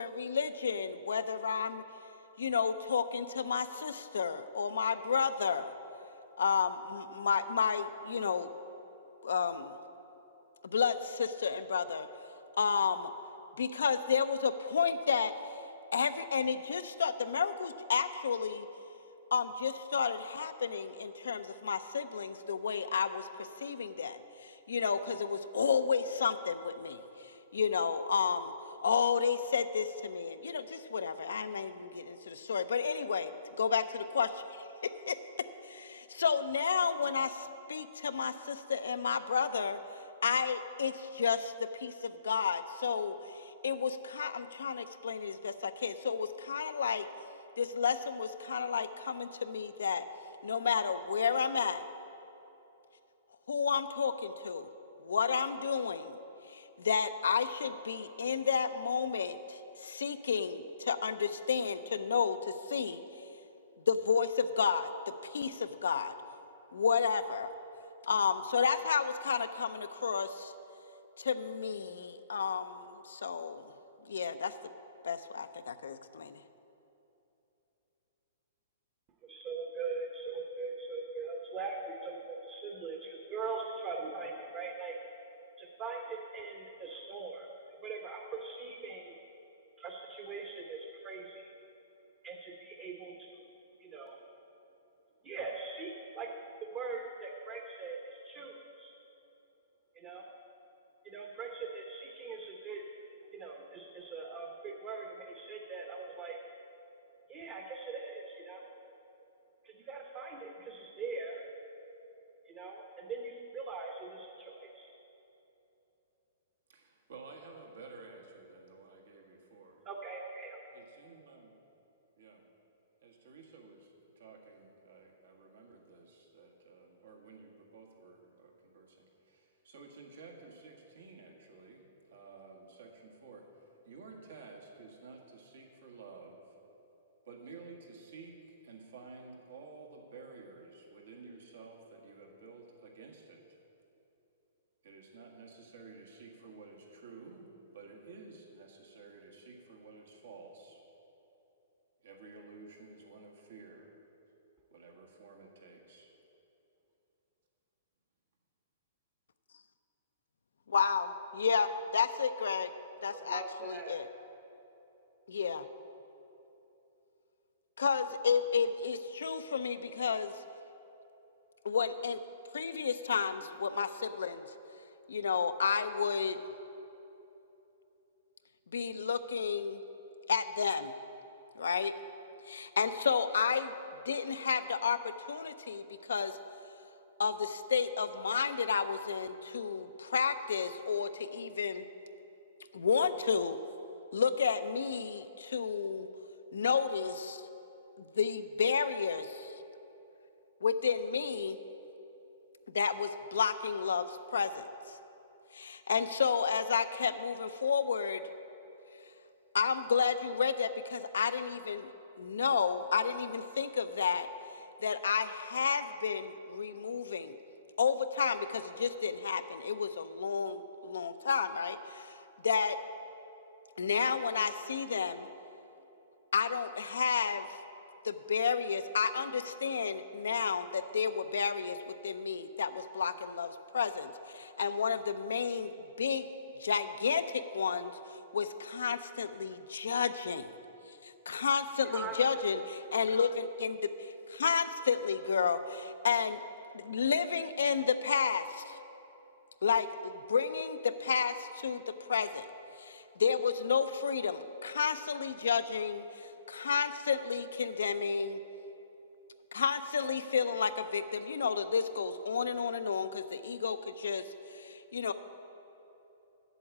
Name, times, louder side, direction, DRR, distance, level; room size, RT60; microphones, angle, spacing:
voice 1, 0.0-1.8 2.4-5.7 6.4-8.5 9.2-9.7 10.6-12.1 12.6-13.1 13.6-15.3 15.9-18.7 19.3-28.5 28.8-33.3 33.6-34.6 35.1-35.2 35.6-39.8 40.2-47.1 47.6-50.0 50.4-51.8 53.5-54.7 55.0-56.2 56.5-63.0 63.9-64.9 65.2-66.1 66.7-67.5 68.1-70.5 71.2-73.7 74.1-74.5 75.0-76.4 160.7-162.7 163.0-164.1 165.3-165.6 167.8-170.3 171.6-172.2 172.5-174.5 175.1-176.4 178.7-179.8 180.3-180.9 181.6-181.9 182.5-183.7 184.1-185.8 186.1-186.4 187.2-191.8 192.7-193.6 194.1-196.1 196.5-197.4 198.0-199.5 200.6-201.6 202.7-205.0 205.5-208.2 209.5-211.9 212.2-214.3 214.8-217.3 217.8-222.2 222.4-222.8 223.8-225.3 226.3-227.5 228.0-231.8 232.0-235.7 236.0-236.3 236.6-238.0 238.3-240.5 241.0-242.6 242.9-246.4 246.7-248.8 249.6-252.5 252.8-258.4 259.5-264.2 264.5-265.1, left 6 dB, 85° left, 11 dB, 0.5 m, -31 dB
voice 2, 79.2-85.0 85.6-87.5 87.8-89.1 89.8-91.5 92.2-93.3 93.8-94.2 95.2-96.3 96.7-98.9 99.9-100.3 101.0-102.8 103.3-106.4 107.3-108.7 109.6-111.4 112.4-114.9 119.8-120.6 163.1-164.0 241.8-242.6, right 4 dB, 30° right, 1 dB, 0.9 m, -41 dB
voice 3, 116.7-119.8 120.7-121.5 122.2-122.5 123.0-123.9 124.2-131.8 132.1-133.4 133.8-136.4 137.3-143.6 144.8-150.8 152.0-153.9 154.7-156.1, right 4 dB, 75° right, 1 dB, 1.8 m, -52 dB
8.1 x 7.2 x 8.6 m, 3.0 s
hypercardioid pair, 145°, 0 cm